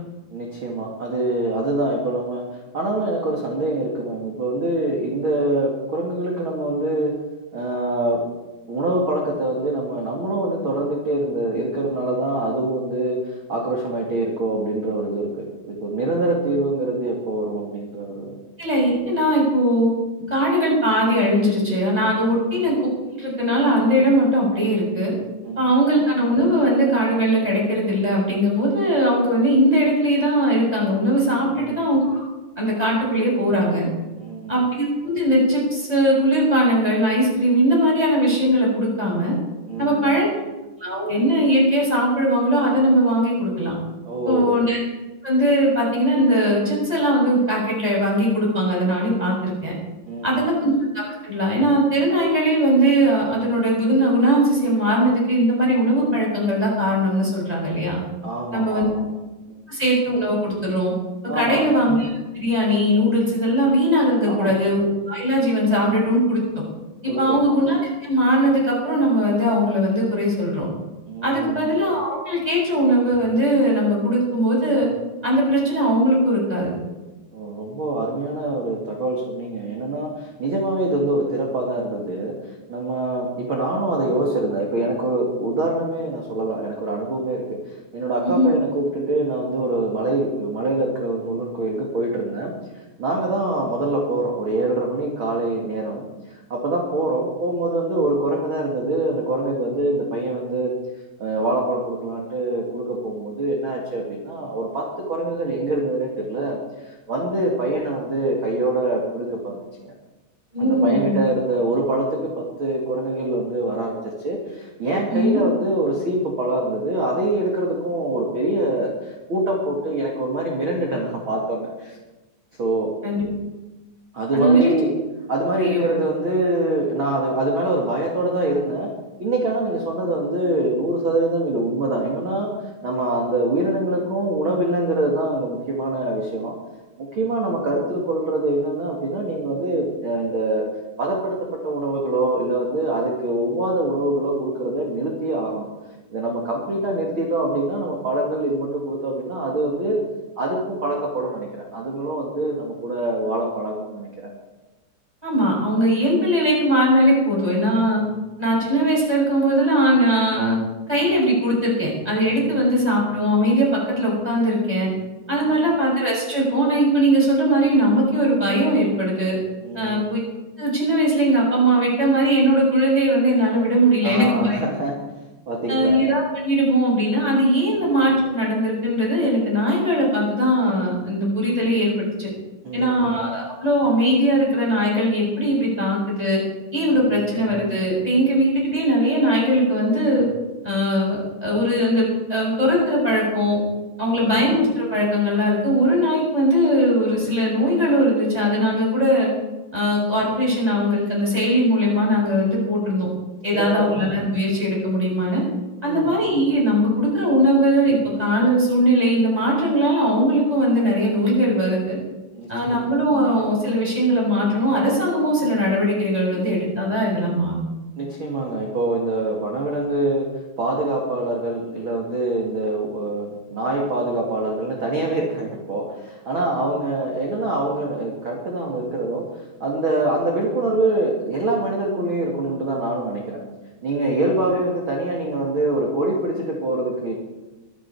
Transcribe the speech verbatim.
நிச்சயமா. அது அதுதான் இப்ப நம்ம ஆனாலும் எனக்கு ஒரு சந்தேகம் இருக்கு மேம். இப்ப வந்து இந்த குரங்குகளுக்கு நம்ம வந்து அ உணவு பழக்கத்த வந்து நம்ம நம்மளும் வந்து தொடர்ந்துகிட்டே இருந்து இருக்கிறதுனால தான் அதுவும் வந்து ஆக்ரோஷமாயிட்டே இருக்கோ! அப்டின்ற ஒரு இது இருக்கு. இப்போ நிரந்தர தீர்வுங்கிறது எப்போ வரும் அப்டின்ற ஒரு இல்ல என்னன்னா, இப்போ காடுகள் பாதி அழிஞ்சிருச்சு. ஆனா அத ஒட்டின குகைகள் இருக்கனால அந்த இடம் மட்டும் அப்டியே இருக்கு. ம். அவங்களுக்கான உணவு வந்து காடுகள்ல கிடைக்கிறதில்ல அப்டிங்கும்போது, அவங்க வந்து இந்த இடத்திலேயே தான் இருக்காங்க. உணவு சாப்பிட்டுட்டு தான் அவங்க அந்த காட்டுக்குள்ளேயே போறாங்க. ம். அப்டி இருக்கும்போது இந்த சிப்ஸு, குளிர்பானங்கள், ஐஸ்கிரீம் இந்த மாரியான விஷயங்கள குடுக்காம, நம்ம ம். பழங்கள் குடுக்கலாம். அவங்க என்ன இயற்கையா சாப்பிடுவாங்களோ, அத நம்ம வாங்கி குடுக்கலாம். இப்போ ஓ! நெறைய வந்து பார்த்தீங்கன்னா, இந்த சிப்ஸ் எல்லாம் வந்து பாக்கெட்ல வாங்கி குடுப்பாங்க. அத நானே பார்த்துருக்கேன். ம். அதெல்லாம் கொஞ்சம் தவிர்த்துடலாம். ஏன்னா தெருநாய்களே வந்து அதனோட குண குணாதிசயம் மாறுனதுக்கு இந்த மாரி உணவு பழக்கங்கள் தான் காரணம்னு சொல்றாங்க இல்லையா? ஆமா, நம்ம வந்து ஆமா. சேர்த்து உணவு குடுத்துடுறோம். இப்ப ஆமா. கடையில வாங்குற பிரியாணி, நூடுல்ஸ் இதெல்லாம் வீணாக ஆமா. இருக்கக்கூடாது. வாயில்லா ஜீவன் சாப்பிடட்டும்னு குடுத்துட்டோம். இப்ப அவங்க ஓ! குணாதிசயம் மாறுனதுக்கு அப்புறம் நம்ம வந்து அவங்கள வந்து குறை சொல்றோம். அதுக்கு ம். பதிலா அவங்களுக்கு ஏற்ற உணவு வந்து நம்ம குடுக்கும்போது, அந்த பிரச்சனை அவங்களுக்கும் இருக்காது. ஓ! ரொம்ப அருமையான ஒரு தகவல் சொன்னீங்க. என்னன்னா, நிஜமாவே இது வந்து ஒரு திறப்பா தான் இருந்தது. நம்ம இப்ப நானும் அத யோசிச்சிருந்தேன். இப்ப எனக்கு ஒரு உதாரணமே நான் சொல்லலாம். எனக்கு ஒரு அனுபவமே இருக்கு. என்னோட அக்கா ம்ஹ்ம். பையன கூப்ட்டுட்டு நான் வந்து ஒரு மலை மலையில இருக்கிற ஒரு முருகன் கோயிலுக்கு போயிட்டுருந்தேன். நாங்க தான் முதல்ல போறோம். ஒரு ஏழரை மணி காலை நேரம். அப்பதான் போறோம். போம்போது வந்து ஒரு குரங்கு தான் இருந்தது. அந்த குரங்குக்கு வந்து இந்த பையன் வந்து அ வாழைப்பழம் குடுக்கலான்ட்டு குடுக்க போகும்போது என்ன ஆச்சு அப்டின்னா, ஒரு பத்து குரங்குகள் எங்க இருந்ததுன்னே தெரியல. வந்து பையன வந்து கையோட பிடுங்க பார்த்துச்சுங்க. அந்த பையன்கிட்ட ஓ! இருந்த ஒரு பழத்துக்கு பத்து குரங்குகள் வந்து வர ஆரம்பிச்சுருச்சு. என் கையில ம்ஹ்ம். வந்து ஒரு சீப்பு பழம் இருந்தது. அதையும் எடுக்கிறதுக்கும் ஒரு பெரிய கூட்டம் போட்டு எனக்கு ஒரு மாரி மிரண்டுட்டேன் நான் பார்த்தோனே. ஸோ கண்டிப்பா. அது அந்த மாரி மிரட்சி அது மாரி புரியும். இருக்கிறது வந்து நான் அது அது மேல ஒரு பயத்தோட தான் இருந்தேன். இன்னைக்கு ஆனா நீங்க சொன்னது வந்து நூறு சதவீதம் இது உண்மதான். என்னன்னா, நம்ம அந்த உயிரினங்களுக்கும் உணவு இல்லங்கிறது தான் அங்க முக்கியமான விஷயம். முக்கியமா நம்ம கருத்தில் கொள்றது என்னன்னா அப்டின்னா, நீங்க வந்து அ இந்த பதப்படுத்தப்பட்ட உணவுகளோ, இல்ல வந்து அதுக்கு ஒவ்வாத உணவுகளோ குடுக்கறத நிறுத்தியே ஆகணும். இத நம்ம கம்ப்ளீட்டா நிறுத்திட்டோம் அப்டின்னா, நம்ம பழங்கள் இது மட்டும் குடுத்தோம் அப்டின்னா, அது வந்து அதுக்கும் பழக்கப்படும்னு நெனைக்கிறேன். அதுங்களும் வந்து நம்ம கூட வாழ பழகும்னு நெனைக்கிறேன். ஆமா. அவங்க இயல்பு நிலைக்கு மாறினாலே போதும். ஏன்னா, நான் சின்ன வயசுல இருக்கும்போதெல்லாம் நான் கையில இப்டி குடுத்துருக்கேன். அத எடுத்து வந்து சாப்பிடும். அமைதியா பக்கத்துல உட்கார்ந்துருக்கேன். அந்த மாரிலாம் பார்த்து ரசிச்சிருக்கோம். ஆனா, இப்ப நீங்க சொல்ற மாரி நமக்கே ஒரு பயம் ஏற்படுது. அ ம். போய் சின்ன வயசுல எங்க அப்பா, அம்மா விட்ட மாரி என்னோட குழந்தைய வந்து என்னால விட முடியல. ஆ எனக்கு பயம். அ பாத்தீங்களா? ஏதாவது பண்ணிடுமோ அப்டின்னா, அது ஏன் இந்த மாற்றம் நடந்திருக்குன்றது எனக்கு நாய்கள பார்த்து தான் இந்த புரிதலே ஏற்பட்டுச்சு. ஏன்னா, ம். அவ்ளோ அமைதியா இருக்கிற நாய்கள் எப்படி இப்டி தாக்குது? ஏன் இவ்ளோ பிரச்சனை வருது? இப்ப எங்க வீட்டுக்கிட்டயே நெறைய நாய்களுக்கு வந்து அ ஒரு அந்த அ தொரத்துற பழக்கம், அவங்கள பயமுறுத்துற பழக்கங்கள்லாம் இருக்கு. ஒரு நாய்க்கு வந்து ஒரு சில நோய்களும் இருந்துச்சு. அது நாங்க கூட அ கார்ப்பரேஷன் அவங்களுக்கு அந்த செயலி மூலியமா நாங்க வந்து போட்டிருந்தோம். ஏதாவது சிறப்புங்க. அவங்களால முயற்சி எடுக்க முடியுமான்னு. அந்த ம். மாரி நம்ம குடுக்குற உணவு, இப்ப கால சூழ்நிலை இந்த மாற்றங்களால அவங்களுக்கும் வந்து நெறைய நோய்கள் வருது. அ நிச்சயமா. நம்மளும் சில விஷயங்கள மாற்றணும். அரசாங்கமும் சில நடவடிக்கைகள் வந்து எடுத்தா தான் இதெல்லாம் மாறும். நிச்சயமாங்க. இப்போ இந்த வனவிலங்கு பாதுகாப்பாளர்கள், இல்ல வந்து இந்த அ நாய் பாதுகாப்பாளர்கள்னு தனியாவே இருக்காங்க இப்போ. ஆனா அவங்க என்னன்னா, அவங்க கரெக்ட்டு தான் அவங்க இருக்கிறதும். அந்த அந்த விழிப்புணர்வு எல்லா மனிதருக்குள்ளயும் இருக்கணுன்ட்டு தான் நானும் நெனைக்கிறேன். நீங்க இயல்பாவே வந்து தனியா நீங்க வந்து ஒரு கொடி பிடிச்சுட்டு போறதுக்கு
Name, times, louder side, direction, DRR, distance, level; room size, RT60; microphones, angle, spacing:
voice 1, 0.3-2.4 2.7-7.1 7.5-8.2 8.7-18.3 22.3-22.7 25.4-25.7 31.4-31.8 34.1-34.6 39.7-40.2 44.0-44.6 50.1-50.5 58.2-59.1 59.5-59.6 61.3-61.7 64.3-64.7 67.1-67.5 71.1-71.7 77.3-82.3 82.7-92.5 93.0-100.7 101.2-109.9 110.6-122.0 122.6-122.9 124.1-124.9 125.3-128.9 129.2-132.5 132.8-136.5 137.0-140.6 141.0-141.4 141.6-145.7 146.1-150.0 150.4-154.3 157.9-158.3 162.2-162.5 165.3-165.7 169.6-170.1 174.0-174.9 175.5-176.0 177.7-177.9 182.6-183.2 186.9-187.2 194.0-194.4 203.5-203.9 205.8-206.2 212.3-212.9 218.0-220.3 220.6-229.2 229.6-233.4 233.8-237.2, right 2 dB, 40° right, -2 dB, 2.1 m, -24 dB
voice 2, 18.6-19.9 20.3-22.7 23.1-25.1 25.6-32.2 32.6-33.9 34.5-39.3 39.8-40.3 40.8-43.7 44.2-44.8 45.2-49.7 50.2-58.0 58.5-58.8 59.7-60.9 61.3-62.1 62.3-66.4 67.0-70.7 71.2-74.9 75.2-76.7 88.2-88.5 110.5-111.2 115.1-115.4 123.0-123.2 124.3-124.7 125.6-125.8 155.2-158.0 158.4-160.6 160.9-164.9 165.3-169.4 169.7-170.2 170.6-174.6 175.7-181.9 182.2-182.3 182.7-186.4 186.7-190.2 190.6-193.6 194.0-199.3 199.7-203.1 203.4-205.4 205.8-212.0 212.5-217.5, equal, 10° right, -4 dB, 6.7 m, -19 dB
24.0 x 10.5 x 4.9 m, 1.1 s
omnidirectional pair, 5.2 m